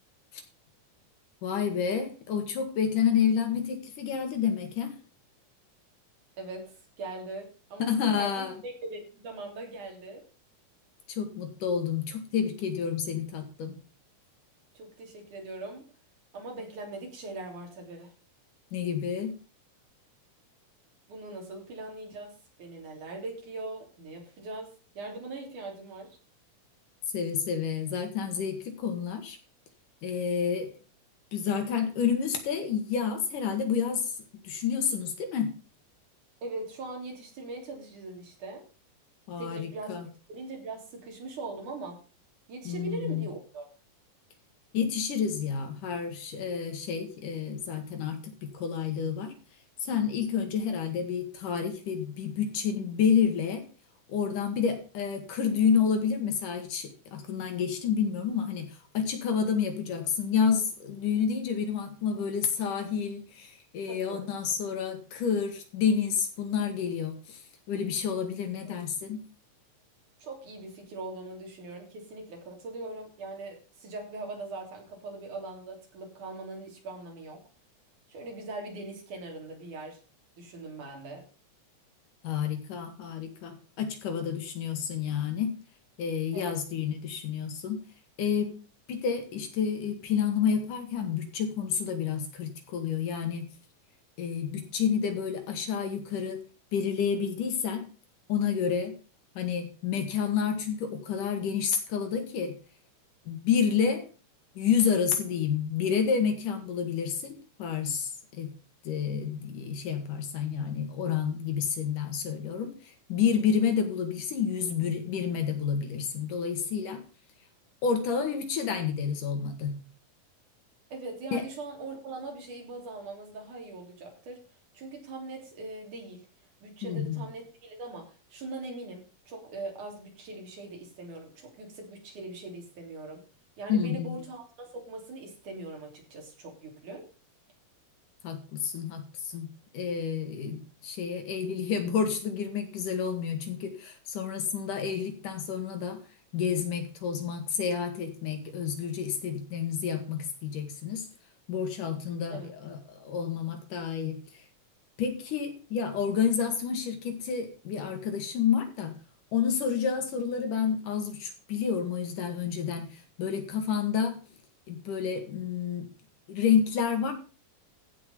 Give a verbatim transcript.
Vay be, o çok beklenen evlenme teklifi geldi demek ha? Evet, geldi. Ama tahmin beklemediğim zamanda geldi. Çok mutlu oldum. Çok tebrik ediyorum seni tatlım. Çok teşekkür ediyorum. Ama beklenmedik şeyler var tabii. Ne gibi? Bunu nasıl planlayacağız? Beni neler bekliyor? Ne yapacağız? Yardımına ihtiyacım var. Seve seve. Zaten zevkli konular. Ee, zaten önümüzde yaz. Herhalde bu yaz düşünüyorsunuz değil mi? Evet, şu an yetiştirmeye çalışacağız işte. Teklif biraz Harika. geciktirince biraz sıkışmış oldum ama yetişebilirim diye Hmm. umuyorum. Yetişiriz ya. Her e, şey e, zaten artık bir kolaylığı var. Sen ilk önce herhalde bir tarih ve bir bütçeni belirle. Oradan bir de e, kır düğünü olabilir. Mesela hiç aklından geçti mi bilmiyorum ama hani açık havada mı yapacaksın? Yaz düğünü deyince benim aklıma böyle sahil, e, Tabii. ondan sonra kır, deniz bunlar geliyor. Böyle bir şey olabilir. Ne dersin? Çok iyi bir fikir olduğunu düşünüyorum. Kesinlikle katılıyorum. Yani sıcak bir havada zaten kapalı bir alanda tıkılıp kalmanın hiçbir anlamı yok. Şöyle güzel bir deniz kenarında bir yer düşündüm ben de. Harika, harika. Açık havada düşünüyorsun yani. Ee, Evet. yaz düğünü düşünüyorsun. Ee, bir de işte e, planlama yaparken bütçe konusu da biraz kritik oluyor. Yani e, bütçeni de böyle aşağı yukarı belirleyebildiysen ona göre hani mekanlar çünkü o kadar geniş skalada ki bir ile yüz arası diyeyim. Bire de mekan bulabilirsin. Farz et, e, şey yaparsan yani oran gibisinden söylüyorum. Bir birime de bulabilirsin, yüz bir- birime de bulabilirsin. Dolayısıyla ortalama bir bütçeden gideriz olmadı. Evet, yani Ne? şu an ortalama bir şeyi baz almamız daha iyi olacaktır. Çünkü tam net e, değil. Hı Bütçede de hı. tam net değiliz ama şundan eminim. Çok e, az bütçeli bir şey de istemiyorum. Çok yüksek bütçeli bir şey de istemiyorum. Hı Yani beni hı. borç altına sokmasını istemiyorum açıkçası çok yüklü. Haklısın, haklısın. Ee, şeye evliliğe borçlu girmek güzel olmuyor. Çünkü sonrasında evlilikten sonra da gezmek, tozmak, seyahat etmek, özgürce istediklerinizi yapmak isteyeceksiniz. Borç altında Evet. e, olmamak daha iyi. Peki ya organizasyon şirketi bir arkadaşım var da onun soracağı soruları ben az buçuk biliyorum o yüzden önceden böyle kafanda böyle hmm, renkler var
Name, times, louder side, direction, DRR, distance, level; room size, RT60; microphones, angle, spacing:
voice 1, 1.4-5.0 7.8-8.6 11.1-13.8 18.7-19.3 27.1-29.4 30.0-30.7 31.3-34.1 34.4-35.5 39.3-40.1 42.7-43.3 44.7-49.4 49.8-53.7 54.1-67.4 67.7-69.2 82.2-85.5 86.0-87.8 88.2-88.6 88.9-93.5 94.2-96.4 96.7-97.9 98.3-99.0 99.4-102.6 103.3-104.1 104.6-108.5 108.9-117.0 117.8-119.8 121.3-121.4 126.8-127.2 133.7-134.2 138.2-139.5 139.7-146.0 146.3-151.1 151.5-154.4 155.0-159.0 159.3-164.2 164.7-165.9 166.3-167.1, left 7 dB, 75° left, 6 dB, 3.6 m, -29 dB
voice 2, 6.4-10.2 14.7-15.8 16.3-18.1 21.1-26.1 36.4-38.6 39.4-40.0 40.3-42.0 42.5-43.6 63.9-64.2 68.7-68.8 70.2-77.4 78.1-80.0 80.4-81.2 86.3-86.5 120.9-124.4 124.7-126.2 126.6-133.2 133.6-134.4 134.7-137.0 152.3-152.5, right 2 dB, 70° right, 1 dB, 4.8 m, -41 dB
15.0 x 6.1 x 5.3 m, 0.36 s
omnidirectional pair, 3.7 m